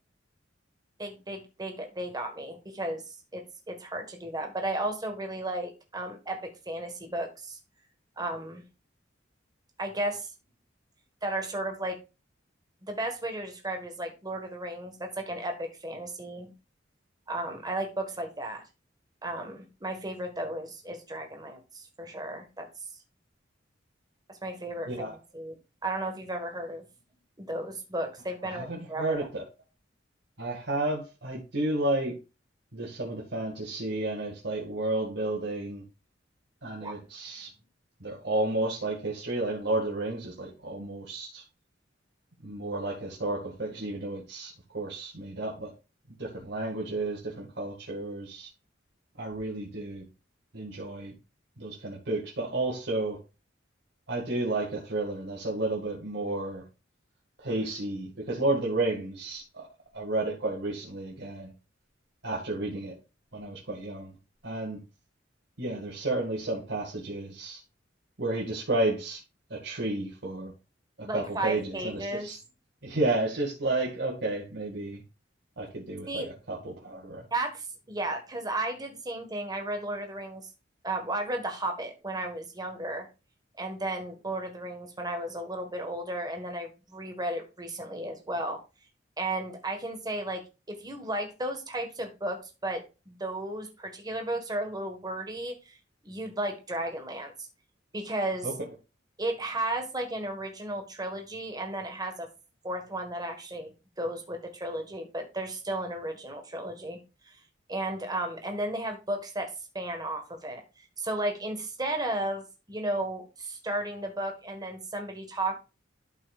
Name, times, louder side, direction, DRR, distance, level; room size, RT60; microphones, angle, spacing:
voice 1, 1.0-7.6 8.2-8.6 9.8-10.3 11.2-12.0 12.8-16.5 17.3-18.6 19.2-22.7 24.3-25.6 25.8-26.8 27.4-29.3 36.8-36.9 71.0-72.3 76.1-76.3 77.3-80.5 80.8-83.1 83.6-88.6 89.2-90.4 90.7-95.8 96.0-97.3 97.9-98.5 99.2-102.3 102.6-103.7 104.0-107.0 107.3-107.4 107.7-110.6 111.0-115.6, right 1 dB, 20° right, 4 dB, 1.5 m, -34 dB
voice 2, 28.4-29.4 30.4-32.1 32.7-35.8 36.6-37.5 38.0-41.4 42.4-45.7 46.2-48.5 49.2-50.0 50.5-51.1 51.6-53.2 54.1-56.6 57.4-59.7 59.9-61.5 62.2-62.9 63.3-64.1 64.4-64.8 65.6-67.6 68.2-69.2 69.5-70.5 71.0-72.4 72.8-75.0 75.6-77.2 98.4-98.5, right 2 dB, 65° right, -3 dB, 1.9 m, -32 dB
11.5 x 5.7 x 2.4 m, 0.30 s
head